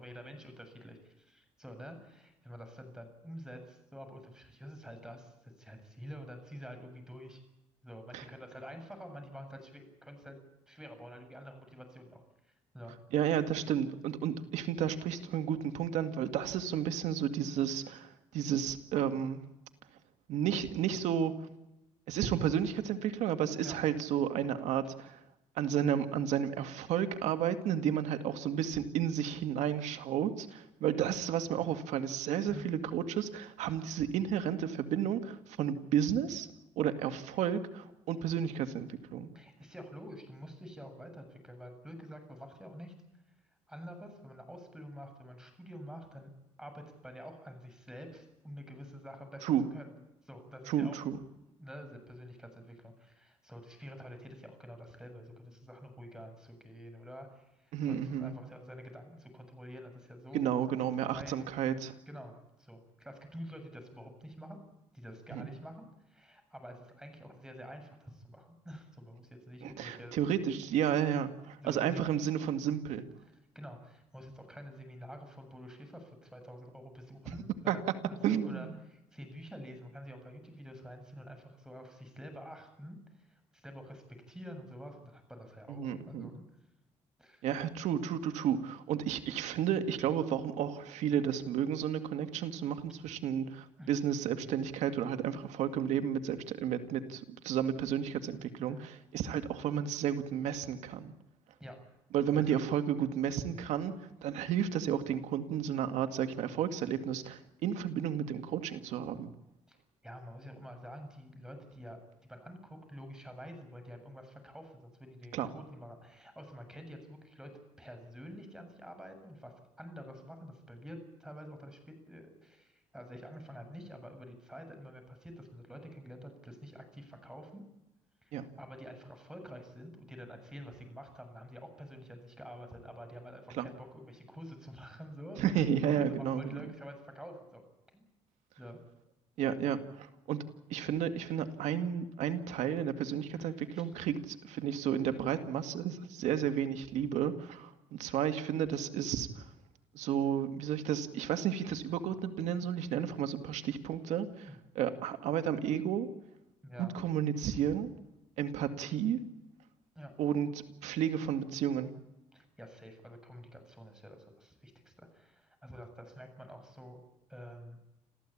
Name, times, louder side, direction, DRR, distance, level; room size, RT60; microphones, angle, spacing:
voice 1, 0.0-7.4 7.8-10.4 10.7-12.9 17.6-17.8 23.6-23.8 32.5-32.7 39.3-42.9 43.7-46.3 46.6-49.9 50.2-51.0 51.6-60.8 61.1-61.3 62.1-62.3 62.6-64.6 64.9-70.3 71.6-72.1 73.5-86.4 87.2-87.4 93.8-93.9 98.7-98.9 101.6-101.8 102.3-102.6 109.7-109.8 110.0-117.5 117.8-127.6 128.2-137.6 137.9-138.0 138.6-138.8 143.3-143.8 154.5-154.6 156.6-156.9 160.0-160.1 162.3-167.0 167.3-167.8, equal, 5° right, 6 dB, 7.5 m, -48 dB
voice 2, 13.1-18.0 18.3-19.4 20.3-21.3 22.1-25.2 25.6-36.5 36.8-39.3 49.4-49.6 50.7-51.2 57.7-58.3 60.3-61.9 65.3-65.5 69.6-73.0 77.7-77.8 78.2-78.7 85.7-86.3 87.4-101.1 102.1-109.3 115.3-115.5 128.3-128.4 133.5-133.7 135.4-136.6 139.4-140.4 140.7-149.5 149.9-154.5 154.8-156.1 156.8-157.9 158.4-159.2 160.2-160.5 160.8-161.9, right 9 dB, 85° right, 8 dB, 2.2 m, -32 dB
28.5 x 15.0 x 8.8 m, 0.92 s
cardioid pair, 105°, 12 cm